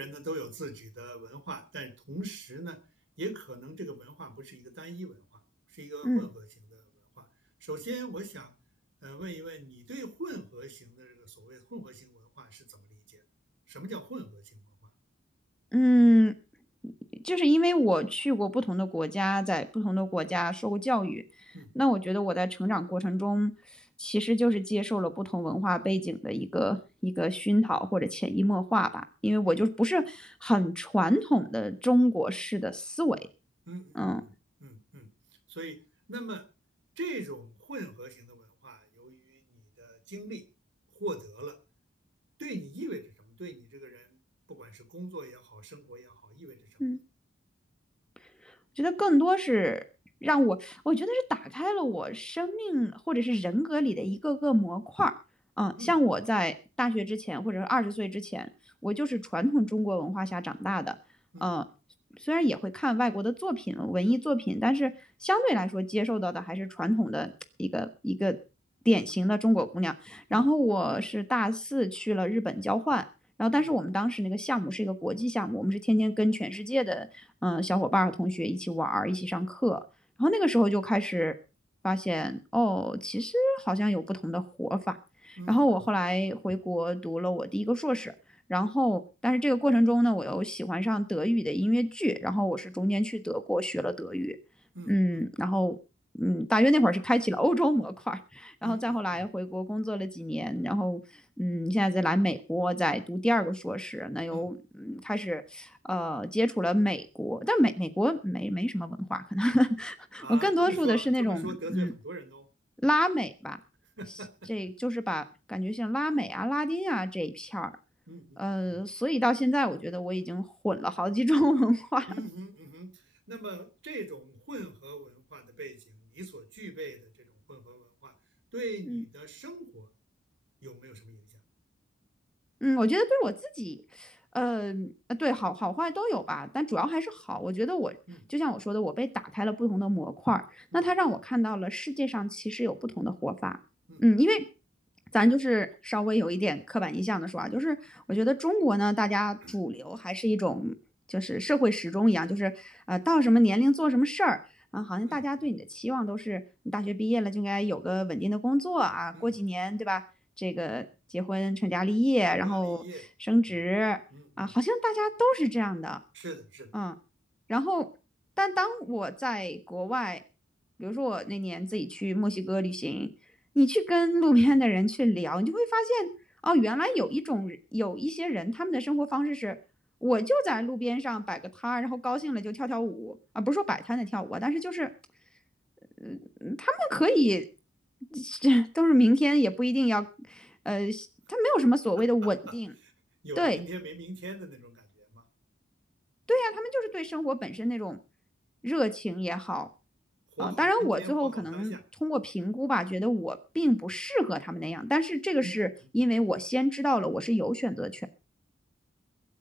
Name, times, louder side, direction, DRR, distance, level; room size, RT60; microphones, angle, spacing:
voice 1, 0.0-2.8 3.2-5.4 5.7-6.8 7.2-7.3 7.6-8.5 9.0-13.2 13.7-14.6 21.5-21.7 29.5-29.6 33.7-34.3 34.6-35.1 35.5-35.8 36.1-36.4 37.0-40.4 41.0-41.6 42.4-44.2 44.5-46.8 55.8-55.9 61.3-61.5 70.3-70.4 73.6-73.7 85.4-86.0 94.7-95.3 98.6-99.3 104.3-104.5 110.2-112.5 114.0-114.5 118.1-118.8 122.1-128.1 128.5-129.9 130.6-131.3 138.1-138.2 140.7-140.8 143.9-144.0 149.4-149.5 155.1-155.5 159.1-159.4 162.3-163.0 164.1-164.6 166.1-166.7 192.0-192.3 193.2-195.3 200.3-201.8 205.4-205.6, right 2 dB, 65° right, 8 dB, 3.5 m, -41 dB
voice 2, 15.7-16.3 16.8-16.9 17.2-21.2 21.7-23.5 24.0-33.2 33.9-34.2 46.8-47.0 48.8-49.8 50.2-55.1 55.6-58.5 58.8-60.9 61.4-61.6 62.2-64.9 65.2-67.3 67.6-68.4 68.8-73.0 73.4-79.8 80.2-81.3 81.8-85.0 85.2-88.1 88.5-94.4 94.9-95.7 96.2-101.0 101.4-111.9 112.8-113.6 114.5-115.2 115.5-117.7 118.4-122.1 128.9-129.0 132.6-134.1 134.3-138.0 138.3-143.5 144.0-144.4 145.1-150.7 151.1-154.4 154.7-156.4 156.7-160.0 160.4-160.8 161.1-162.8 163.3-164.0 164.4-166.0 166.7-166.9 167.5-167.8 168.4-170.2 170.8-173.1 173.5-176.1 176.4-179.6 180.0-184.9 186.0-187.4 188.1-192.7 193.4-193.6 196.3-198.0 198.6-199.7 200.4-201.7 202.0-205.7 205.9-208.1, equal, 5° left, 9 dB, 1.3 m, -27 dB
23.0 x 8.4 x 5.0 m, 0.32 s
head